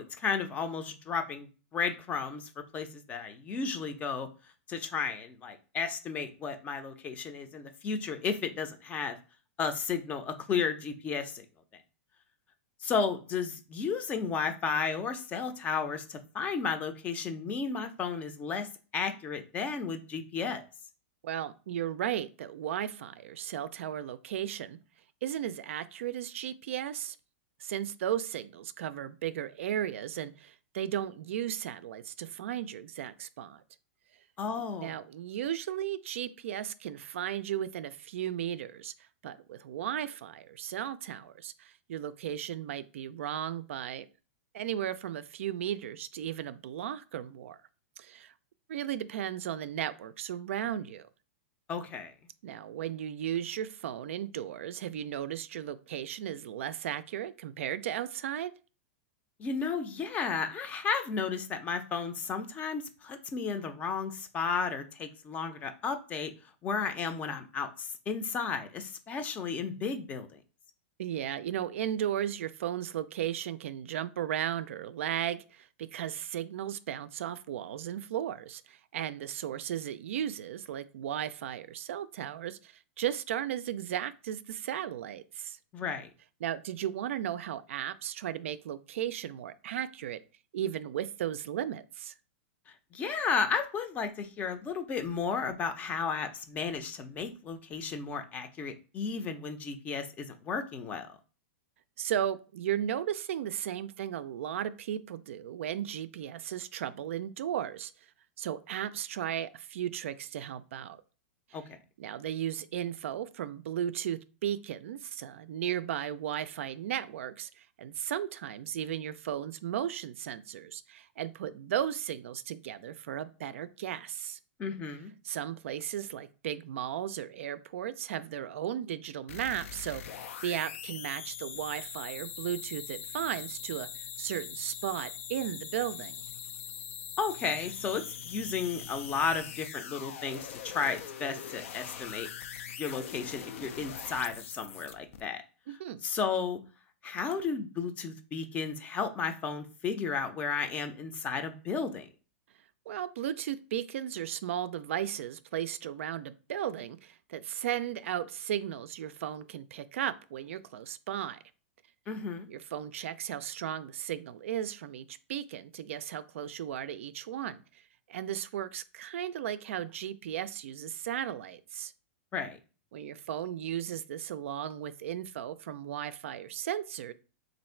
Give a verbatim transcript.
It's kind of almost dropping breadcrumbs for places that I usually go to try and like estimate what my location is in the future if it doesn't have a signal, a clear G P S signal then. So, does using Wi Fi or cell towers to find my location mean my phone is less accurate than with G P S? Well, you're right that Wi Fi or cell tower location isn't as accurate as G P S since those signals cover bigger areas and they don't use satellites to find your exact spot. Now, Oh, usually G P S can find you within a few meters, but with Wi Fi or cell towers, your location might be wrong by anywhere from a few meters to even a block or more. Really depends on the networks around you. okay. Now, when you use your phone indoors, have you noticed your location is less accurate compared to outside? You know, yeah, I have noticed that my phone sometimes puts me in the wrong spot or takes longer to update where I am when I'm out inside, especially in big buildings. Yeah, you know, indoors, your phone's location can jump around or lag because signals bounce off walls and floors. And the sources it uses, like Wi Fi or cell towers, just aren't as exact as the satellites. Right. Now, did you want to know how apps try to make location more accurate, even with those limits? Yeah, I would like to hear a little bit more about how apps manage to make location more accurate even when G P S isn't working well. So, you're noticing the same thing a lot of people do when G P S has trouble indoors. So, apps try a few tricks to help out. Okay. Now, they use info from Bluetooth beacons, uh, nearby Wi Fi networks, and sometimes even your phone's motion sensors, and put those signals together for a better guess. Mhm. Some places, like big malls or airports, have their own digital maps, so the app can match the Wi Fi or Bluetooth it finds to a certain spot in the building. Okay, so it's using a lot of different little things to try its best to estimate your location if you're inside of somewhere like that. Mhm. So, how do Bluetooth beacons help my phone figure out where I am inside a building? Well, Bluetooth beacons are small devices placed around a building that send out signals your phone can pick up when you're close by. Mhm. Your phone checks how strong the signal is from each beacon to guess how close you are to each one. And this works kind of like how G P S uses satellites. Right. When your phone uses this along with info from Wi Fi or sensor,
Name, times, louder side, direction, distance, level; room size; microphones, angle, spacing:
voice 1, 0.0-4.3 4.7-9.2 9.6-11.4 12.8-20.6 34.4-34.9 51.7-52.1 59.4-66.3 66.6-70.4 85.7-86.1 92.9-101.2 111.5-111.8 124.6-125.1 137.2-142.3 142.8-145.4 146.0-146.6 147.0-152.1 162.1-162.5 172.3-172.6, left 5 dB, 20° left, 0.5 m, -33 dB
voice 2, 21.2-24.8 25.2-27.2 27.6-33.6 34.8-38.9 39.2-44.1 44.5-47.6 48.0-48.3 48.7-51.1 52.4-58.5 71.0-85.6 86.4-90.2 90.5-92.1 102.0-107.9 108.4-111.0 112.0-124.4 125.2-136.2 145.7-146.0 152.9-161.4 162.5-167.6 168.1-171.9 172.9-177.1, right 10 dB, 75° right, 0.3 m, -35 dB
sound 1, 129.3-145.2, left 9 dB, 75° left, 0.4 m, -42 dB
3.1 x 2.6 x 4.3 m
hypercardioid pair, 145°, 7 cm